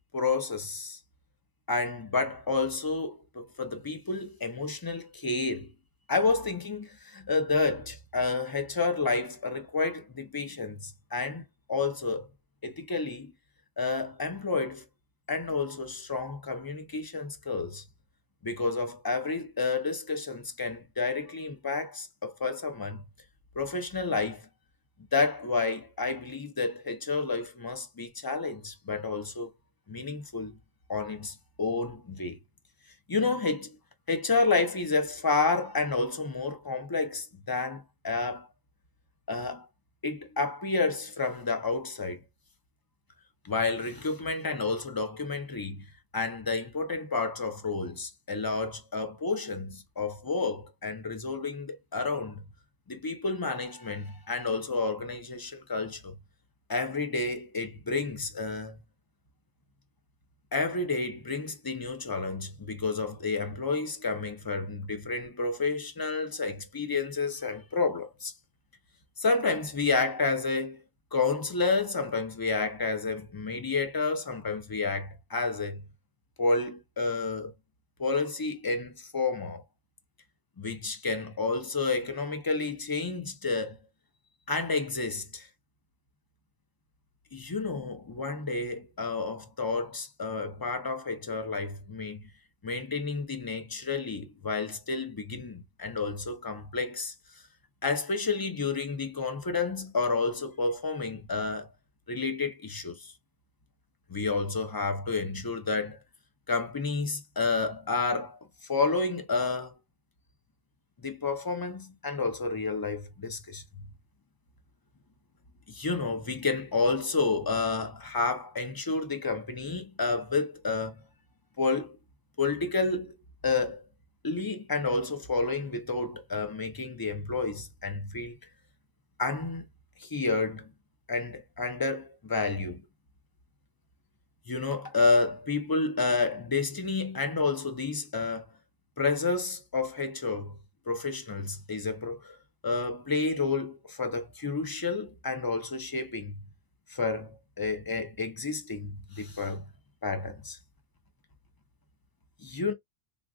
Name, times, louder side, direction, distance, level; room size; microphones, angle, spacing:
voice 1, 0.1-1.0 1.7-5.7 6.1-12.3 12.6-13.3 13.8-14.8 15.3-17.8 18.4-23.0 23.5-24.5 25.1-29.5 29.9-30.6 30.9-32.4 33.1-33.8 34.1-38.5 39.3-39.7 40.0-42.2 43.4-52.4 52.9-56.2 56.7-58.8 60.5-68.3 69.2-70.8 71.1-75.9 76.4-77.5 78.0-79.6 80.6-83.8 84.5-85.5 87.3-92.3 92.6-97.4 97.8-101.7 102.1-103.1 104.1-106.0 106.5-109.8 111.0-113.9 115.7-121.0 121.6-122.0 122.4-123.1 123.4-123.9 124.2-128.4 129.2-129.7 130.0-130.7 131.1-132.8 134.5-138.5 139.0-140.6 140.9-142.4 142.6-146.4 146.9-149.7 150.0-150.6 152.4-152.7, left 3 dB, 30° left, 0.4 m, -30 dB
3.7 x 2.4 x 2.3 m
omnidirectional pair, 1.1 m